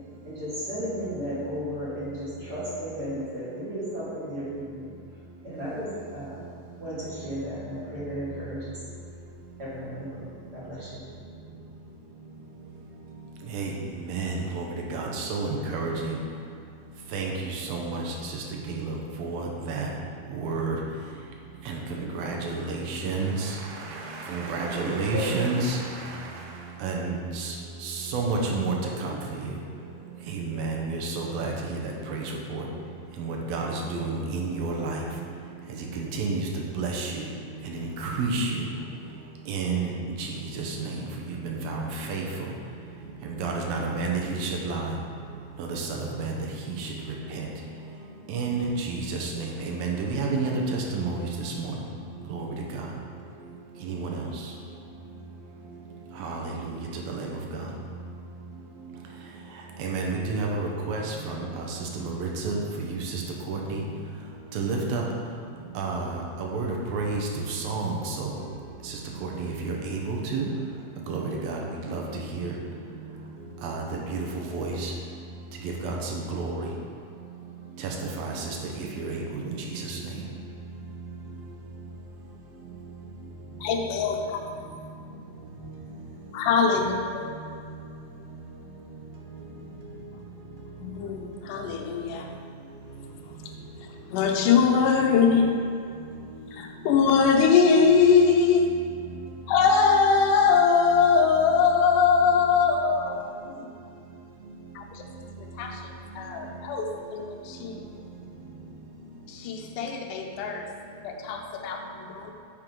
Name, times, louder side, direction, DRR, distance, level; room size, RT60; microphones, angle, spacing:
voice 1, 0.2-4.9 5.4-6.4 6.8-8.8 9.6-10.2 10.5-11.1 24.7-24.8 25.1-25.6, equal, 35° right, -9 dB, 2.2 m, -34 dB
voice 2, 13.5-16.2 17.1-19.9 20.3-20.8 21.7-23.6 23.8-26.1 26.8-27.5 27.8-28.7 29.0-29.5 30.3-32.6 33.2-35.0 36.0-36.5 36.8-37.2 37.7-38.6 39.5-39.9 40.2-41.0 41.3-42.5 43.2-44.9 45.6-46.4 46.7-46.9 47.3-47.5 48.3-51.7 52.3-52.8 53.8-54.2 56.2-57.6 59.8-63.2 63.5-63.8 64.5-65.0 65.8-68.3 68.8-70.5 71.1-72.0 72.3-72.5 73.6-74.9 75.8-76.7 77.8-80.0, right 3 dB, 85° right, -1 dB, 2.7 m, -30 dB
voice 3, 83.6-84.4 86.3-87.0 90.8-92.3 94.1-95.6 96.5-98.7 99.5-103.7 104.8-105.1 105.6-105.8 106.2-106.9 107.1-107.8 109.3-110.6 111.0-112.3, left 5 dB, 75° left, 2 dB, 2.2 m, -22 dB
9.2 x 6.7 x 3.8 m, 2.3 s
omnidirectional pair, 4.0 m